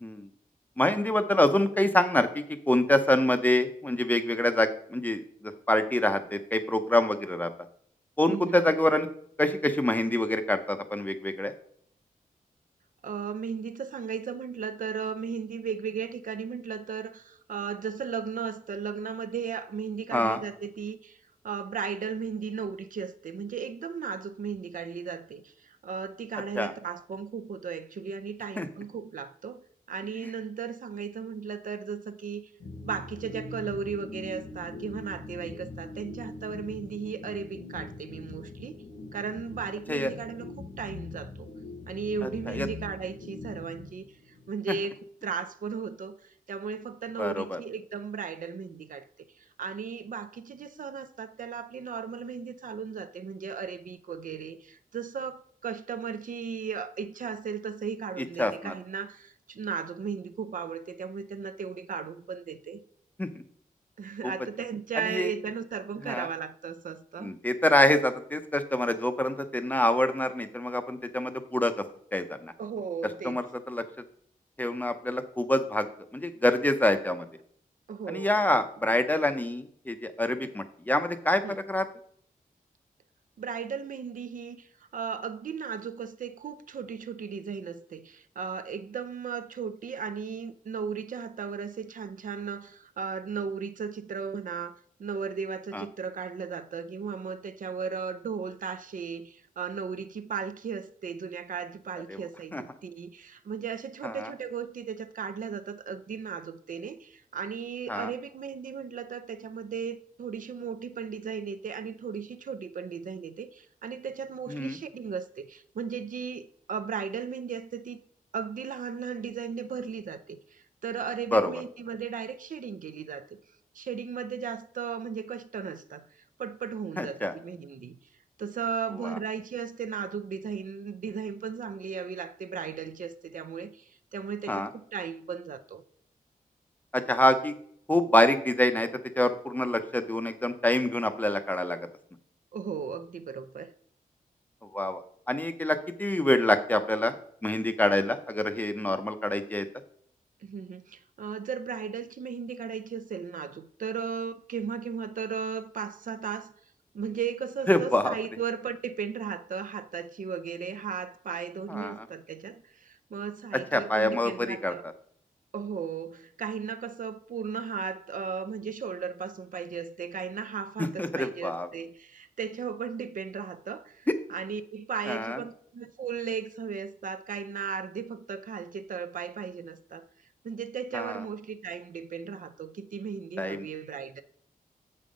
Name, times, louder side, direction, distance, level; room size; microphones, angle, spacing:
voice 1, 0.8-7.5 8.2-9.1 9.4-11.5 20.1-20.4 26.6-26.7 28.6-28.7 39.9-40.1 42.5-42.7 44.7-44.8 47.2-47.6 58.4-58.7 63.2-63.3 64.2-64.3 65.1-65.3 66.1-66.3 67.2-71.8 72.1-72.5 73.2-73.8 74.6-75.9 76.1-77.3 78.1-81.9 95.7-95.8 102.1-102.2 102.5-102.6 104.0-104.3 107.9-108.1 114.5-114.8 121.3-121.5 127.0-127.3 129.0-129.2 134.5-134.7 136.9-137.5 137.9-138.9 139.2-141.9 144.7-145.0 145.3-147.2 147.4-149.7 157.7-158.1 161.7-161.9 163.7-164.7 171.0-171.7 175.1-175.4 180.9-181.2 183.4-183.7, left 1 dB, 10° left, 0.6 m, -26 dB
voice 2, 8.3-8.7 13.0-21.2 21.4-32.5 32.8-38.8 39.1-41.5 41.9-49.1 49.4-62.8 64.0-67.4 72.6-73.4 77.9-78.6 80.4-80.5 81.4-81.6 83.4-118.0 118.3-123.3 123.7-126.1 126.4-128.0 128.4-135.8 142.5-143.7 150.4-156.5 156.9-164.8 165.5-180.1 180.4-184.2, right 6 dB, 65° right, 0.5 m, -36 dB
sound 1, 32.6-44.5, left 2 dB, 75° left, 1.3 m, -42 dB
7.6 x 5.4 x 5.0 m
wide cardioid pair, 180°, 15 cm